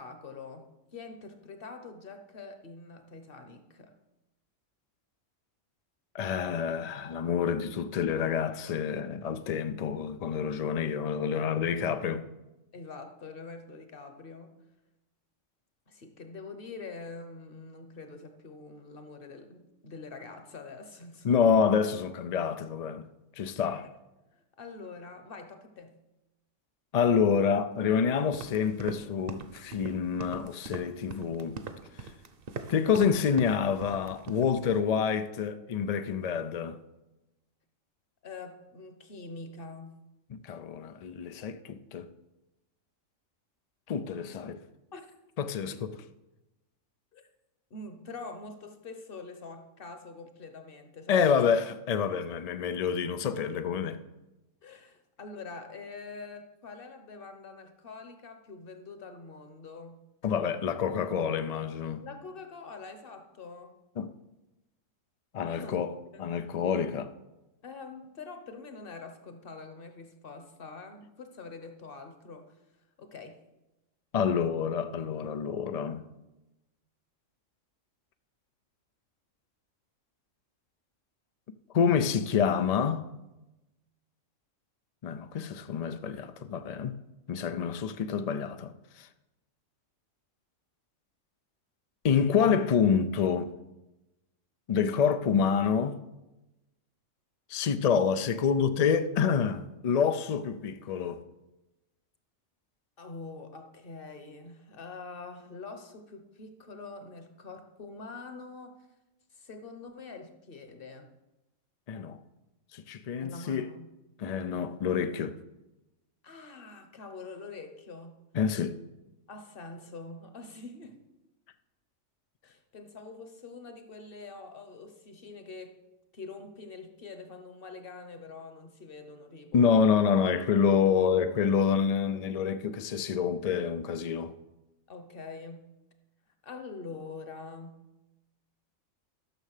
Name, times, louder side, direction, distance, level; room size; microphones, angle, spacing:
voice 1, 0.0-3.9 12.7-14.6 15.9-21.7 24.3-26.0 38.2-40.1 44.0-44.3 44.6-45.1 47.1-47.3 47.7-51.4 54.6-60.1 62.0-63.8 65.4-65.8 66.5-66.8 67.6-72.6 73.0-73.4 103.0-108.9 109.3-111.1 113.2-113.9 116.2-118.2 119.3-121.0 122.4-125.8 126.1-129.8 134.9-135.7 136.4-137.8, left 3 dB, 45° left, 1.2 m, -45 dB
voice 2, 6.1-12.3 21.2-23.1 23.4-23.9 26.9-31.6 32.7-36.8 40.3-42.1 43.9-44.6 45.4-46.0 51.1-54.0 60.2-62.0 64.0-64.1 65.3-67.1 74.1-76.0 81.7-83.0 85.0-87.0 87.3-89.1 92.0-93.5 94.7-96.0 97.5-101.2 111.9-112.2 112.7-113.7 114.2-115.4 118.3-118.8 129.5-134.3, left 6 dB, 70° left, 0.3 m, -27 dB
sound 1, 28.2-34.8, right 4 dB, 50° right, 1.0 m, -42 dB
13.0 x 6.5 x 6.5 m
omnidirectional pair, 1.4 m